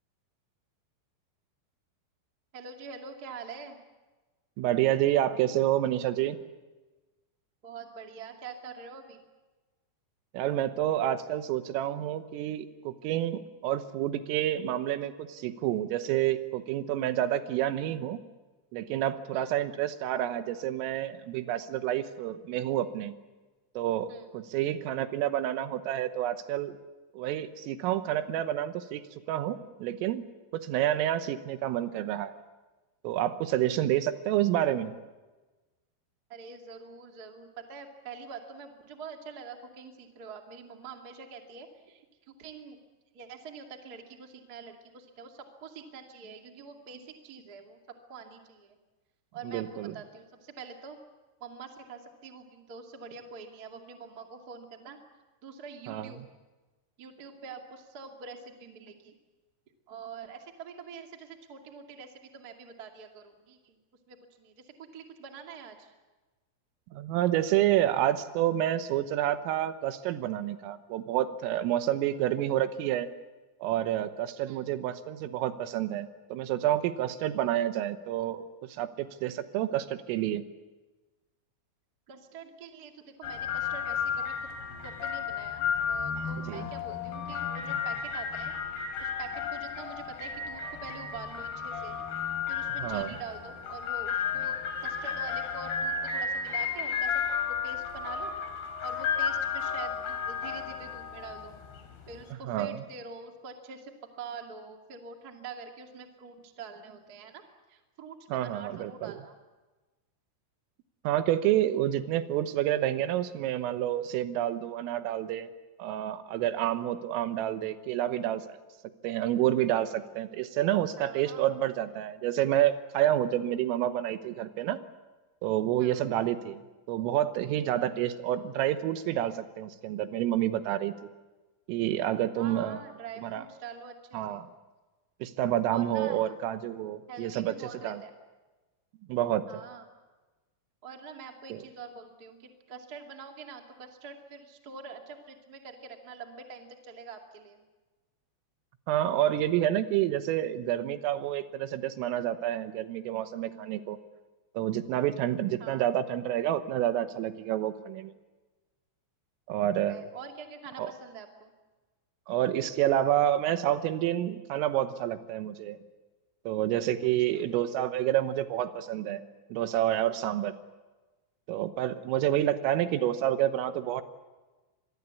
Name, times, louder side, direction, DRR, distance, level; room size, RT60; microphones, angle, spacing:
voice 1, 2.5-3.8 7.6-9.2 19.3-19.6 24.1-24.3 36.3-42.8 43.1-48.8 49.3-51.0 51.4-55.0 55.4-56.2 57.0-59.1 59.9-63.8 64.1-65.9 74.5-74.7 82.1-84.0 84.7-92.0 92.5-98.3 98.8-101.5 102.1-107.4 107.7-109.4 121.0-121.5 125.8-126.1 132.4-134.5 135.7-136.2 137.1-138.1 139.5-139.8 140.8-147.6 155.6-155.9 159.9-161.5 167.3-167.4, right 5 dB, 45° right, 3 dB, 1.2 m, -45 dB
voice 2, 4.6-6.4 10.3-18.2 18.7-23.1 23.8-26.8 27.1-30.2 30.5-32.3 33.0-34.9 49.5-50.0 55.9-56.1 66.9-73.1 73.6-80.4 86.5-86.7 92.8-93.2 102.4-102.9 108.3-109.1 111.1-115.5 115.8-118.6 119.0-124.8 125.4-126.6 126.9-131.1 131.7-132.8 133.2-133.4 134.1-134.5 135.2-137.5 137.8-138.0 139.1-139.5 141.5-141.6 148.9-154.0 154.6-158.1 159.5-160.0 160.8-160.9 162.3-165.8 166.5-169.2 169.5-170.5 171.5-174.0, right 12 dB, 80° right, 11 dB, 3.6 m, -29 dB
sound 1, 83.2-102.3, left 6 dB, 55° left, 4.1 m, -33 dB
25.5 x 21.0 x 8.3 m, 1.2 s
omnidirectional pair, 5.9 m